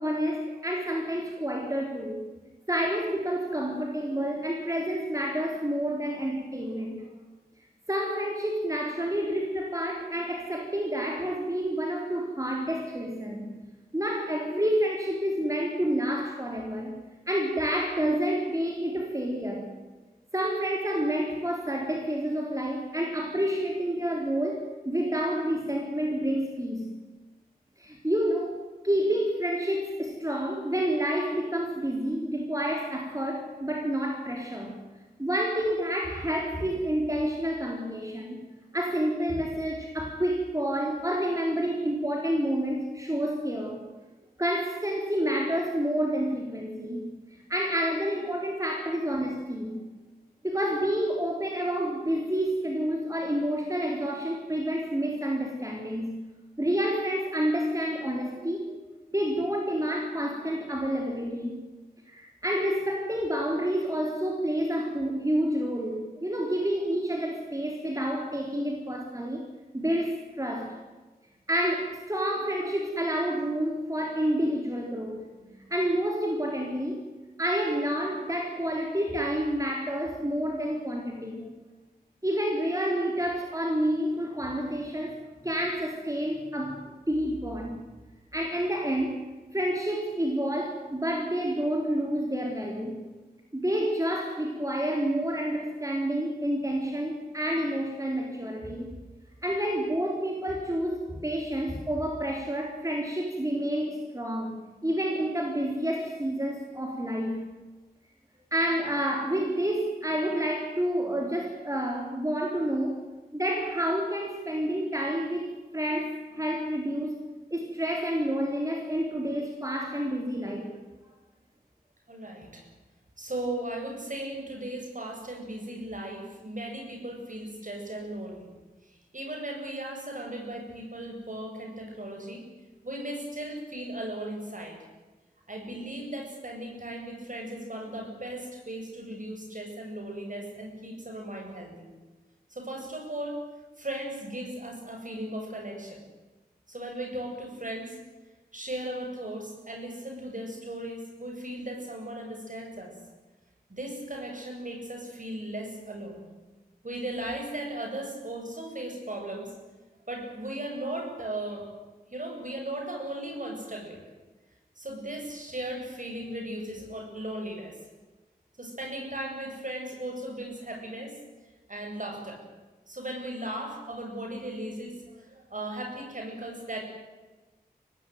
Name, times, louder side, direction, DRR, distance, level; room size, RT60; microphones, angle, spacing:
voice 1, 0.0-2.3 2.7-7.0 7.9-13.5 13.9-17.0 17.3-19.7 20.3-26.9 27.8-34.8 35.2-38.4 38.7-43.8 44.4-49.8 50.4-56.1 56.6-58.8 59.1-61.6 62.1-69.4 69.7-70.7 71.5-77.0 77.4-81.5 82.2-85.2 85.4-87.7 88.3-89.2 89.5-93.0 93.5-98.9 99.4-107.4 108.5-113.0 113.3-115.5 115.7-117.2 117.5-120.7, equal, 20° right, 0 dB, 3.9 m, -29 dB
voice 2, 122.1-122.7 123.2-128.5 129.1-132.4 132.8-134.8 135.5-141.9 142.5-143.4 143.8-146.0 146.7-148.0 148.5-152.9 153.7-156.2 156.8-159.5 160.1-161.7 162.1-164.0 164.8-167.7 168.6-171.2 171.7-172.4 172.9-176.8, right 1 dB, 50° right, 1 dB, 8.0 m, -37 dB
25.0 x 18.5 x 9.4 m, 1.2 s
wide cardioid pair, 65°, 16 cm